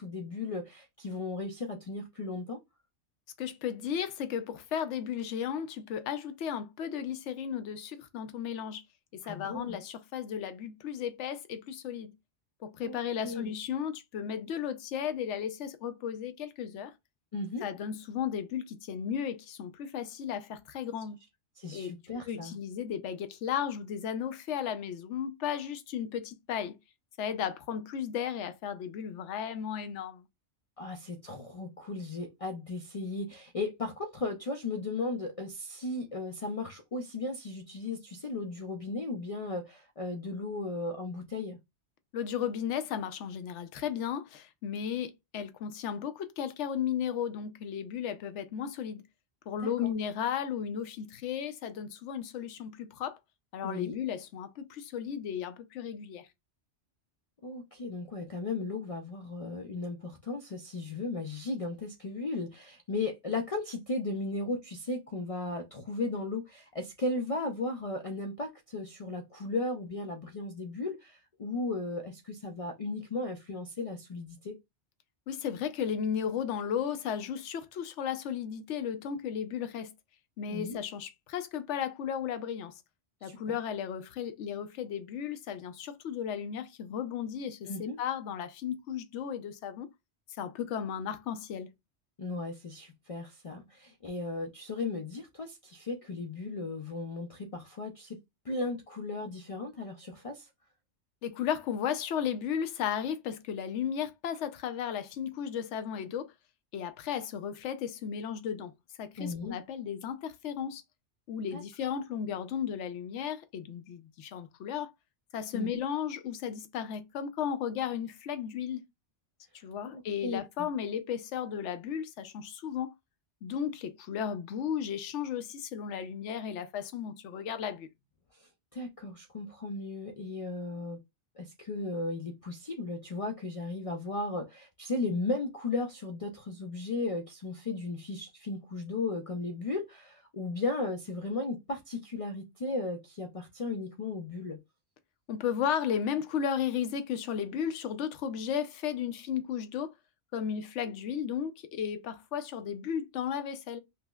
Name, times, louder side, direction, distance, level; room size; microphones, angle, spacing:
voice 1, 0.0-2.6 9.2-9.8 12.8-13.0 13.2-13.5 17.3-17.7 21.6-22.5 30.8-41.6 49.6-49.9 53.6-54.0 57.4-74.6 80.5-80.8 83.2-83.4 87.7-88.0 92.2-98.2 98.4-100.5 109.2-109.6 111.5-111.6 115.5-115.8 119.9-120.7 128.3-131.0 131.4-144.6, left 3 dB, 65° left, 0.3 m, -36 dB
voice 2, 3.4-8.8 9.1-12.1 12.6-16.9 17.6-21.2 21.7-21.9 22.2-26.8 27.2-30.2 42.1-49.0 49.5-53.2 53.5-56.3 75.3-79.9 80.4-82.8 83.2-89.9 90.4-91.7 101.2-106.3 106.7-108.7 109.0-110.8 111.3-114.9 115.3-118.8 119.6-122.9 123.4-127.9 145.3-149.9 150.3-153.8, left 8 dB, 85° left, 0.9 m, -34 dB
5.4 x 2.0 x 2.2 m
omnidirectional pair, 1.2 m